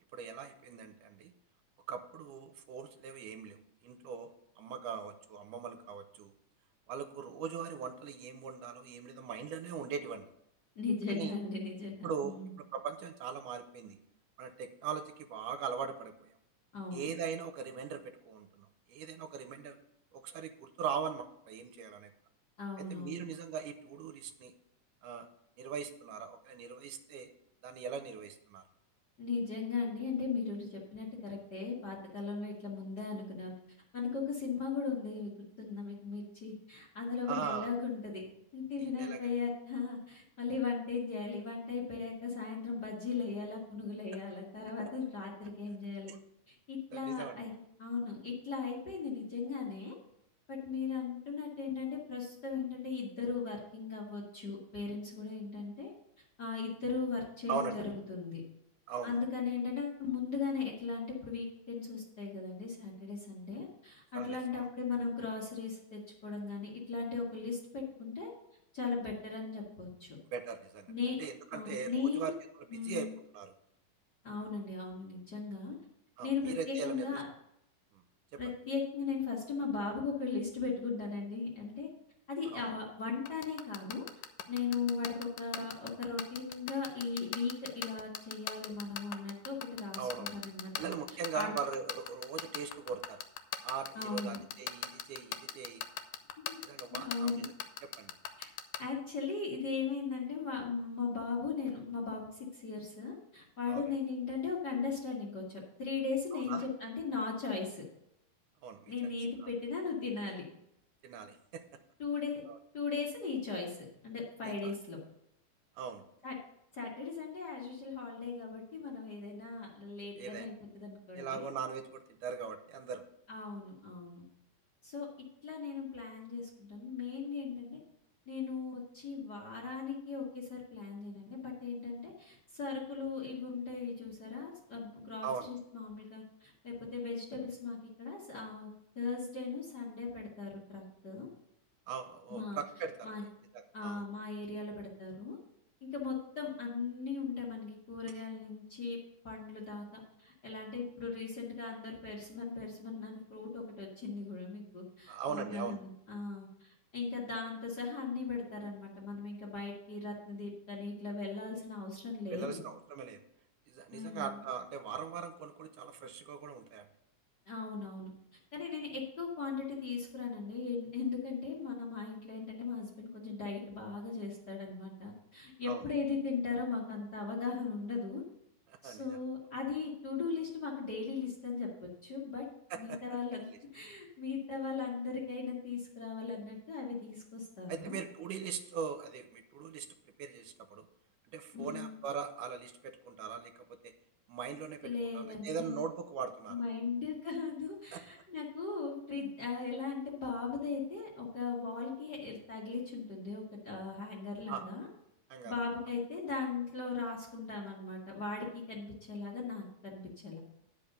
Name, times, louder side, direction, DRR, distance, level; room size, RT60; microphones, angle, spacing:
voice 1, 0.1-1.3 1.9-3.6 3.8-6.3 6.9-10.3 11.1-11.3 12.0-12.4 12.7-14.0 14.4-16.3 16.9-19.8 20.1-22.1 22.9-24.5 25.0-25.3 25.6-27.3 27.6-28.6 37.3-37.7 38.8-39.2 46.1-46.2 46.9-47.4 57.5-57.8 58.9-59.2 64.1-64.6 70.3-70.9 71.2-72.3 72.7-73.1 73.3-73.5 76.2-77.2 78.3-78.4 82.5-82.7 90.0-90.4 90.8-93.2 93.6-95.8 96.6-97.5 97.8-98.1 103.7-103.9 106.3-106.6 108.6-108.9 111.0-111.6 112.5-112.6 114.4-114.7 115.8-116.0 120.2-120.5 121.2-123.0 135.2-135.5 141.9-143.1 143.5-144.0 155.1-155.8 162.3-163.2 163.7-166.9 175.7-175.8 178.7-179.0 182.7-183.0 187.7-189.9 190.2-190.9 191.3-193.9 194.3-196.6 197.9-198.0 204.5-204.7 205.3-205.5, right 7 dB, 80° right, 8 dB, 2.2 m, -40 dB
voice 2, 10.8-12.5 16.7-17.1 22.6-23.3 29.2-33.5 33.9-35.3 35.6-38.2 38.5-46.1 46.5-49.9 50.5-55.9 56.4-58.4 59.0-68.3 68.7-70.2 70.9-71.2 71.5-72.3 72.7-73.1 74.2-75.8 76.2-77.3 78.4-81.9 82.3-84.0 84.5-90.7 91.1-91.6 94.0-94.4 96.5-96.6 96.9-97.4 98.4-98.5 98.8-107.8 108.9-110.4 112.0-112.4 112.7-115.0 116.2-116.4 116.7-121.5 123.3-124.2 124.8-125.1 125.4-127.8 128.3-138.7 139.0-141.3 142.3-142.6 143.0-143.2 143.7-145.4 145.8-149.0 149.2-162.6 163.9-164.4 167.5-168.1 168.5-178.2 178.8-182.4 182.7-183.5 183.7-188.0 191.5-192.0 194.8-195.8 196.5-204.9 205.4-210.4, left 5 dB, 40° left, -3 dB, 1.7 m, -38 dB
sound 1, 83.3-98.8, left 10 dB, 80° left, 2.3 m, -38 dB
10.5 x 5.1 x 6.6 m, 0.78 s
omnidirectional pair, 3.7 m